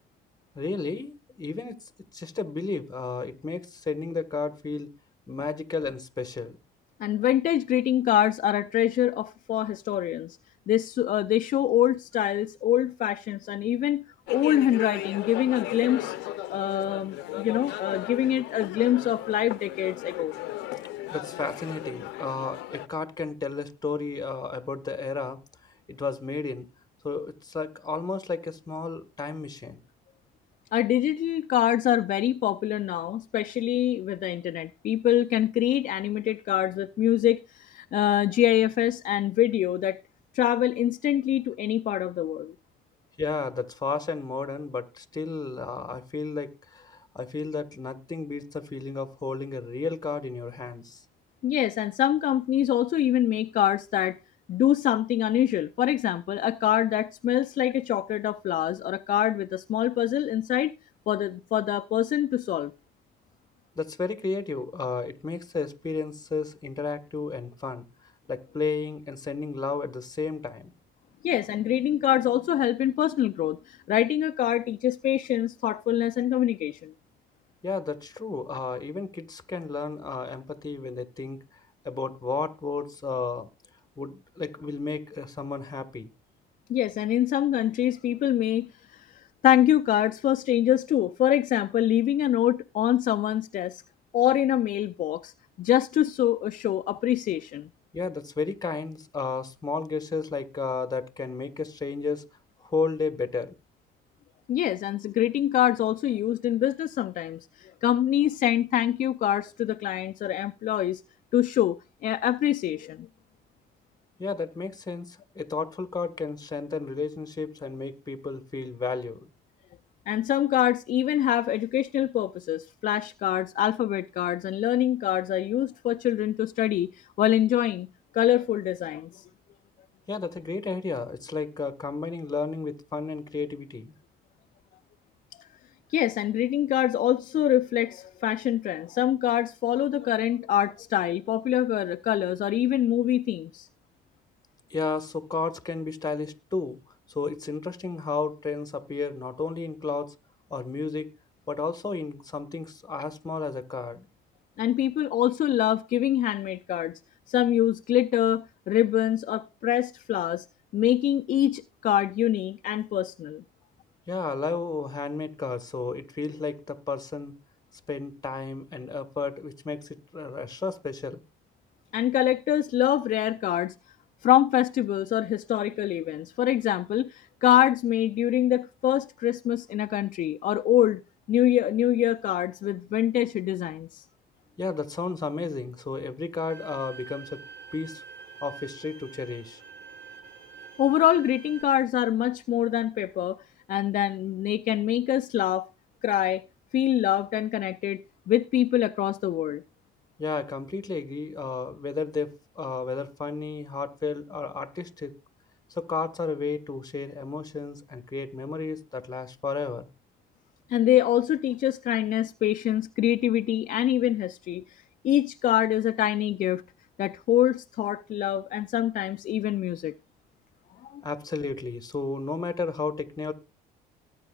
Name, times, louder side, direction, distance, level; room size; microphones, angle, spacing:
voice 1, 0.5-1.8 2.1-4.9 5.3-6.6 21.1-25.4 25.9-26.7 27.0-29.8 43.2-51.0 63.7-67.9 68.3-70.7 77.6-81.4 81.8-83.5 84.0-86.1 97.9-102.2 102.6-103.5 114.2-119.3 130.1-133.9 144.7-146.8 147.1-150.1 150.5-151.1 151.5-154.1 164.1-167.3 167.9-171.2 184.6-187.4 187.7-188.0 188.4-189.6 200.2-205.1 205.7-209.9 221.0-223.3, left 4 dB, 20° left, 1.5 m, -32 dB
voice 2, 7.0-10.4 10.7-14.0 14.3-16.2 16.5-20.3 30.7-40.0 40.3-42.5 51.4-54.2 54.5-60.7 61.1-62.7 71.2-76.9 86.7-93.8 94.1-95.3 95.6-97.7 104.5-111.0 111.3-113.1 120.1-129.2 135.4-135.5 135.9-143.7 154.6-157.0 157.3-160.5 160.7-163.4 171.9-173.7 174.2-181.0 181.3-184.1 190.8-193.4 193.7-195.7 196.0-196.4 196.7-199.6 210.7-216.6 217.0-219.9 220.8-221.0, left 12 dB, 50° left, 0.5 m, -25 dB
sound 1, 14.3-22.9, left 16 dB, 85° left, 0.7 m, -35 dB
Bowed string instrument, 186.5-191.6, right 6 dB, 85° right, 3.3 m, -46 dB
18.5 x 9.1 x 2.4 m
cardioid pair, 110°, 17 cm